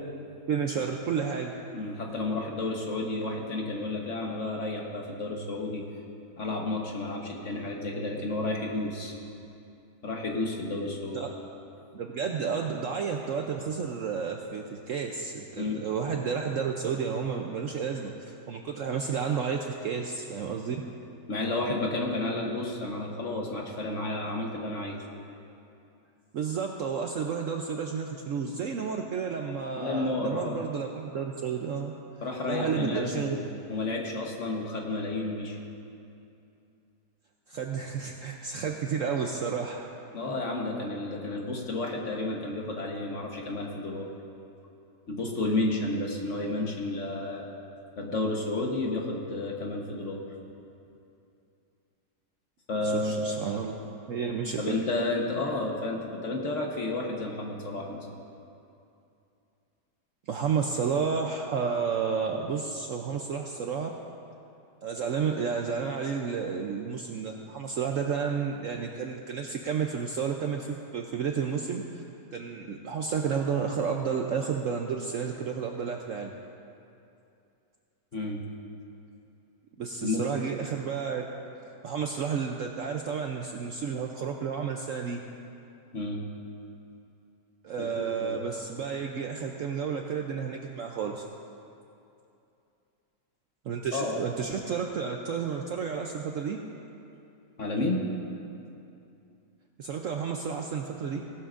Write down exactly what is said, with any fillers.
فينيشر كل حاجه. حتى لما راح الدوري السعودي واحد تاني كان يقول لك لا انا بقى اريح بقى في الدوري السعودي، العب ماتش ما العبش التاني، حاجات زي كده، لكن هو رايح يدوس راح يدوس في الدوري السعودي. ده ده بجد اه ده عيط وقت ما خسر في, في الكاس. كان واحد راح الدوري السعودي هو ملوش اي لازمه، هو من كتر الحماس اللي عنده عيط في الكاس، فاهم قصدي؟ مع ان لو واحد مكانه كان قال لك بص انا خلاص ما عادش فارق معايا، عملت اللي انا عايزه. بالظبط، هو اصلا بيروح الدوري السعودي عشان ياخد فلوس، زي نيمار كده لما نيمار برضه لما راح الدوري السعودي اه راح رايح وما لعبش اصلا وخد ملايين ومشي. خد خد كتير قوي الصراحه. اه يا عم ده كان ال... كان البوست الواحد تقريبا كان بياخد عليه ما اعرفش كام الف دولار. البوست والمنشن بس ان هو يمنشن للدوري السعودي بياخد كام الف دولار. ف سبحان الله هي مش طب انت انت اه فانت طب انت ايه رايك في واحد زي محمد صلاح مثلا؟ محمد صلاح آه بص، هو محمد صلاح الصراحه انا زعلان يعني زعلان عليه الموسم ده. محمد صلاح ده كان يعني كان كان نفسي يكمل في المستوى اللي كمل فيه في بدايه الموسم. كان محمد صلاح كان افضل اخر افضل ياخد بلندور السنه دي، كان ياخد افضل لاعب في العالم. امم بس الصراحه جه اخر بقى محمد صلاح اللي انت عارف طبعا الموسم اللي هو الخرافي اللي هو عمل السنه دي. امم آه بس بقى يجي اخر كام جوله كده الدنيا هنجت معاه خالص. انت شفت انت شفت اتفرجت اتفرج على اصلا الفتره دي على مين؟ اتفرجت على محمد صلاح اصلا الفتره دي؟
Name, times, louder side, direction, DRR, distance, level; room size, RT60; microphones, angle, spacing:
voice 1, 0.5-1.5 11.1-11.3 11.9-20.8 26.3-31.9 32.5-33.4 34.1-34.2 37.5-39.9 52.8-53.7 54.1-54.8 60.3-63.9 64.8-72.0 72.3-76.3 79.8-81.2 81.8-85.2 87.6-91.2 93.6-96.6 99.8-101.2, right 6 dB, 65° right, 2 dB, 0.8 m, -31 dB
voice 2, 1.7-5.8 6.4-9.1 10.0-11.2 15.6-15.9 21.3-25.0 29.7-30.6 32.2-35.6 40.1-44.1 45.1-47.5 48.0-50.2 52.7-53.3 54.6-58.0 78.1-78.4 80.0-80.2 85.9-86.2 87.8-88.4 93.9-94.1 97.6-98.1, left 2 dB, 50° left, 0 dB, 1.3 m, -31 dB
18.0 x 12.0 x 2.5 m, 2.7 s
omnidirectional pair, 1.9 m